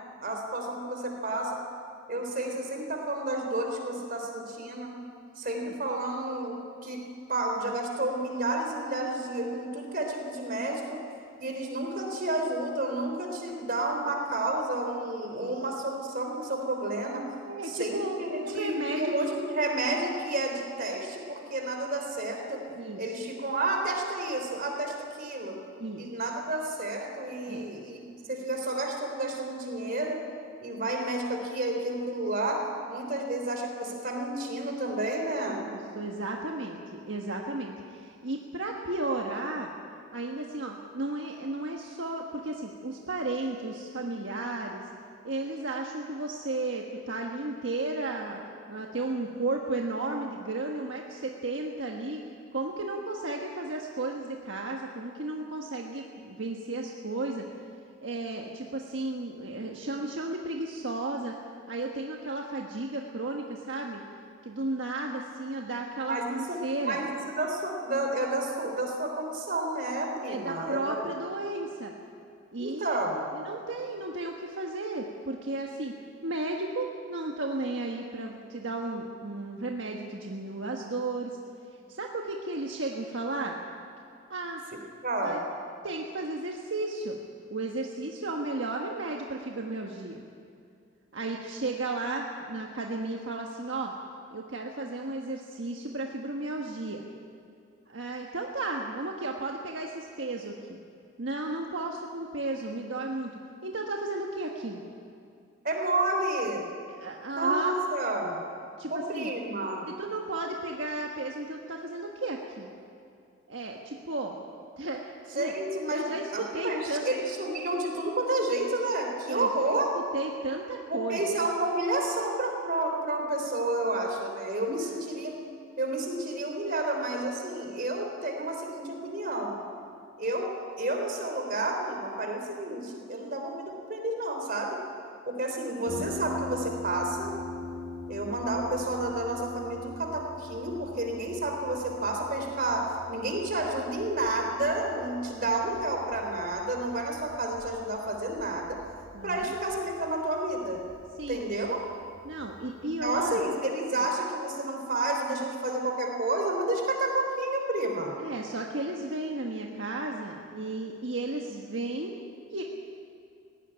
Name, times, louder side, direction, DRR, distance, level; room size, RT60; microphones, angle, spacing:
voice 1, 0.2-1.6 2.1-4.9 5.4-11.0 11.4-17.2 17.7-22.6 23.0-25.5 26.0-30.2 30.6-32.6 32.9-35.6 66.1-66.4 66.8-71.1 72.6-73.3 85.0-85.5 105.6-106.7 107.4-108.4 108.9-109.9 115.3-119.9 120.9-125.3 125.8-129.5 130.2-130.5 130.8-134.8 135.3-137.3 138.1-148.8 149.2-150.8 151.3-151.8 153.0-158.1, right 2 dB, 45° right, 3 dB, 3.7 m, -30 dB
voice 2, 17.5-19.1 22.7-23.1 25.8-26.1 27.5-27.7 35.5-39.7 40.1-44.9 45.2-48.4 48.7-52.2 52.5-57.4 58.0-61.4 61.7-64.0 64.4-67.0 70.2-71.9 72.5-73.0 73.3-75.9 76.2-81.4 81.9-83.6 84.3-84.6 85.2-85.4 85.8-87.2 87.5-90.2 91.1-93.9 94.3-97.0 97.9-100.8 101.2-103.3 103.6-104.8 107.0-107.7 108.8-109.3 109.9-112.7 113.5-114.3 114.8-115.6 115.9-117.0 119.3-119.8 120.1-121.3 124.7-125.0 149.1-149.5 151.2-151.4 152.2-153.4 158.2-162.2 162.5-162.6, right 2 dB, 75° right, 1 dB, 1.4 m, -34 dB
Harp, 135.9-153.3, left 2 dB, 15° left, 2.4 m, -43 dB
18.5 x 16.0 x 10.0 m, 2.4 s
head